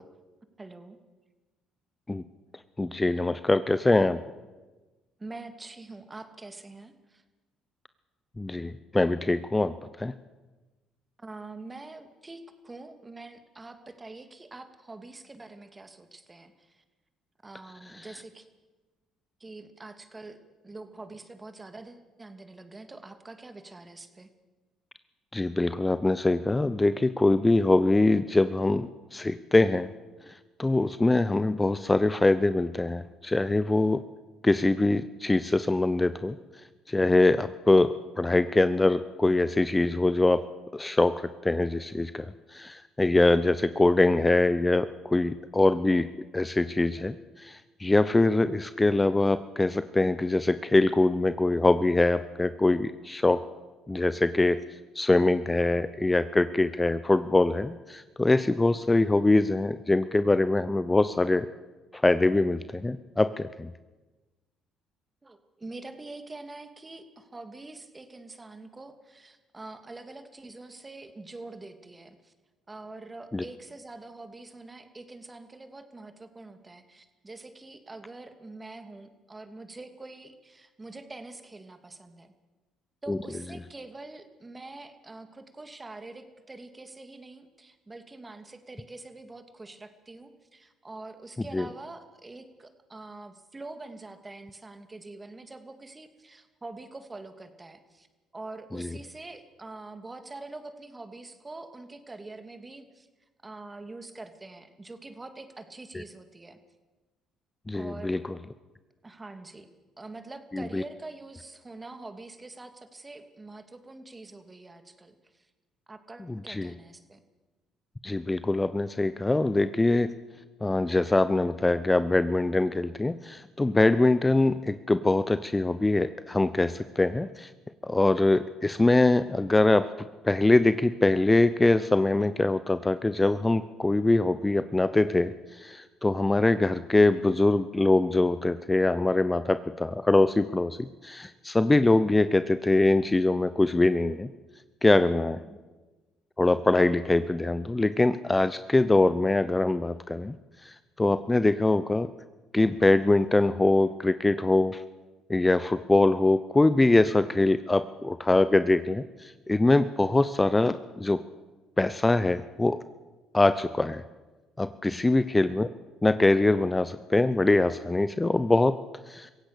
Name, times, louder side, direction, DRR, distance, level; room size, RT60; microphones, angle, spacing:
voice 1, 0.6-1.0 5.2-7.2 11.2-16.8 17.4-18.5 19.4-20.4 20.6-24.3 65.2-72.3 72.7-82.3 83.0-98.1 98.3-103.1 103.4-106.6 107.7-108.3 109.0-109.7 110.0-115.1 115.9-117.2 145.3-145.6 164.8-165.2, right 2 dB, 25° right, 8 dB, 2.6 m, -45 dB
voice 2, 2.8-4.2 8.4-10.1 17.9-18.1 25.3-29.9 30.3-34.0 34.4-40.4 40.7-46.1 46.3-53.4 53.9-61.5 61.9-63.7 73.3-73.4 83.1-83.2 91.4-91.7 98.7-99.0 105.9-106.0 107.7-108.4 110.5-110.8 116.3-116.7 118.0-120.1 120.6-127.5 127.8-144.3 144.8-145.4 146.4-150.4 150.6-152.1 152.5-154.8 155.3-161.2 161.8-162.8 163.3-164.0 164.6-165.7 166.0-168.8 169.1-169.3, left 2 dB, 15° left, 13 dB, 0.8 m, -23 dB
25.5 x 16.5 x 6.7 m, 1.2 s
hypercardioid pair, 55°, 0 cm